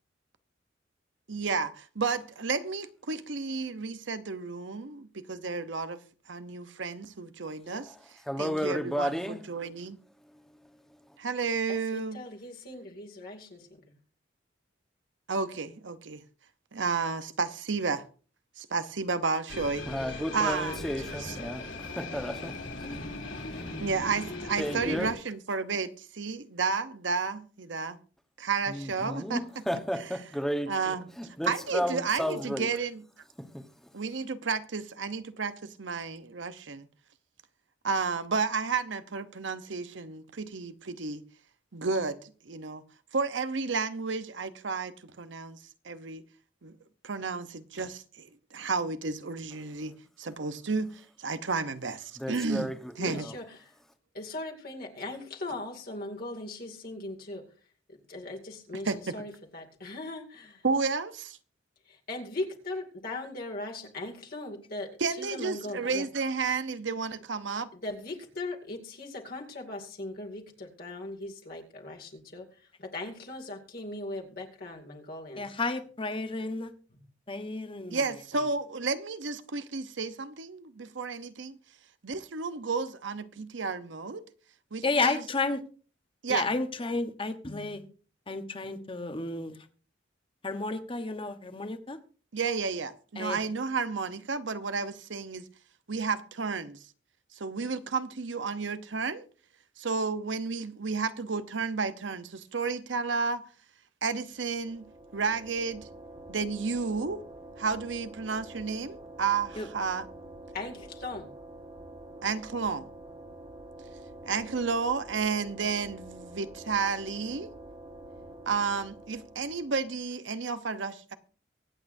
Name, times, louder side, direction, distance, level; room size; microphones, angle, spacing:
voice 1, 1.3-6.0 6.3-7.9 8.4-10.0 11.2-12.2 15.3-16.2 16.7-18.0 18.6-19.9 20.3-20.9 21.2-21.4 23.8-28.0 28.4-29.5 30.7-31.1 31.4-33.0 33.9-36.9 37.8-41.2 41.7-42.8 43.1-45.6 45.8-46.2 46.6-46.7 47.0-49.9 50.2-52.7 53.0-53.3 58.8-59.1 60.6-61.4 65.0-67.7 77.9-81.6 82.0-84.2 84.7-85.2 86.2-86.5 92.3-95.4 95.9-96.8 97.3-99.3 99.8-103.4 104.0-104.8 105.1-105.9 106.3-107.2 107.6-110.1 112.2-112.9 114.2-117.5 118.5-121.1, right 4 dB, 70° right, 0.9 m, -32 dB
voice 2, 8.3-9.4 10.2-11.2 19.9-23.0 23.4-23.7 24.6-25.1 28.7-32.7 33.4-33.7 52.2-52.9 53.2-53.3, equal, ahead, 1.2 m, -34 dB
voice 3, 11.7-14.0 53.0-53.7 54.1-57.4 57.9-60.6 61.9-66.1 67.7-75.5 110.5-111.3, left 2 dB, 50° left, 2.4 m, -39 dB
sound 1, 19.5-25.1, left 2 dB, 85° left, 3.1 m, -39 dB
voice 4, 75.4-76.7 77.3-78.1 84.8-85.6 86.3-87.8 88.3-89.6 90.4-92.0 93.2-93.4 109.5-109.7, left 3 dB, 30° left, 1.1 m, -32 dB
sound 2, 104.3-120.1, right 1 dB, 30° right, 1.5 m, -47 dB
24.0 x 8.5 x 2.7 m
head